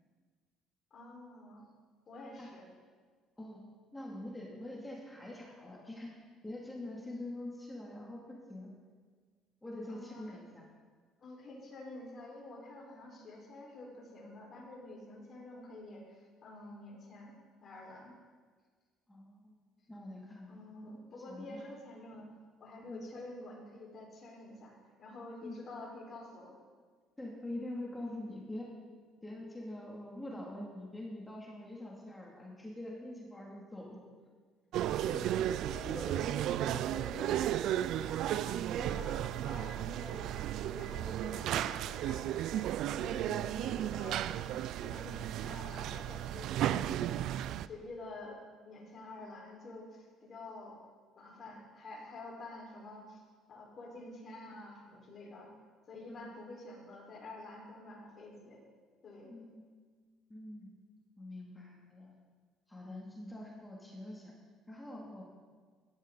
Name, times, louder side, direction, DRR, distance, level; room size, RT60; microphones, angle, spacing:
voice 1, 0.9-1.6 2.1-2.6 9.9-10.4 11.2-17.3 17.6-18.1 20.5-22.3 22.6-24.7 25.0-26.6 35.0-50.8 51.1-53.2 53.5-55.5 55.9-58.6 59.0-59.3, left 2 dB, 40° left, -2 dB, 4.7 m, -48 dB
voice 2, 3.9-6.2 6.4-8.7 9.6-10.7 19.1-19.6 19.9-21.7 22.9-23.0 25.4-25.6 27.2-28.7 29.2-34.0 43.3-43.4 56.1-56.3 59.3-59.6 60.3-60.7 61.2-62.1 62.7-64.3 64.7-65.2, left 1 dB, 10° left, -3 dB, 2.6 m, -45 dB
sound 1, 34.7-47.7, right 11 dB, 65° right, 0.4 m, -34 dB
16.0 x 12.5 x 4.1 m, 1.6 s
cardioid pair, 115°, 0 cm